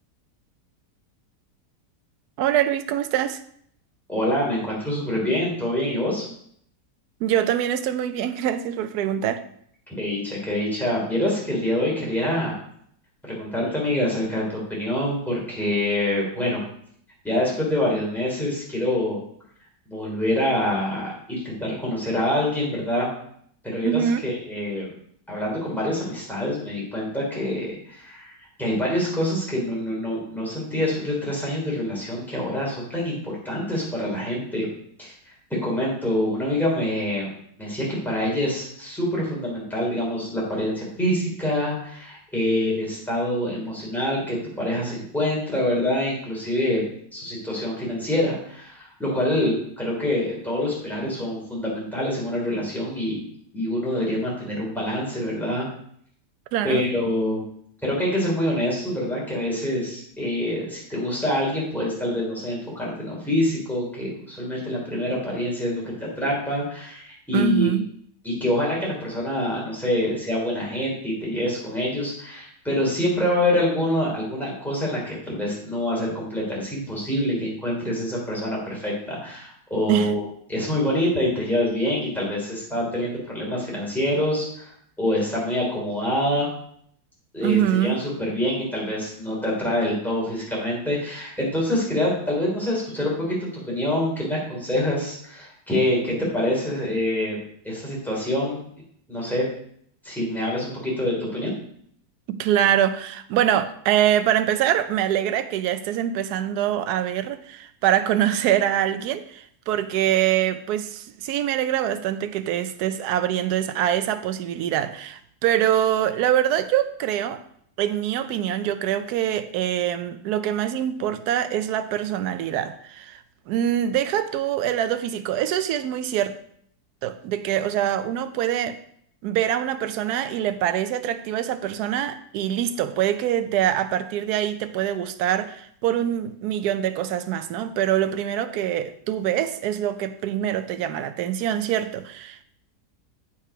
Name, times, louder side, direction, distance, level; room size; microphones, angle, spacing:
voice 1, 2.4-3.4 7.2-9.4 23.8-24.3 56.5-56.9 67.3-67.9 79.9-80.1 87.4-88.0 102.3-117.4 117.8-126.4 127.0-128.8 129.2-142.4, right 11 dB, 75° right, 1.1 m, -24 dB
voice 2, 4.1-6.3 10.0-12.6 13.2-16.6 17.2-19.2 19.9-23.1 23.6-24.9 25.3-28.3 28.6-34.7 35.0-35.1 35.6-37.3 37.6-46.8 47.1-53.2 53.5-55.7 56.6-57.4 57.8-67.8 68.2-80.2 80.5-86.5 87.3-97.4 97.6-98.6 99.1-99.4 100.0-101.5, left 1 dB, ahead, 3.1 m, -26 dB
8.3 x 5.6 x 5.0 m
omnidirectional pair, 1.8 m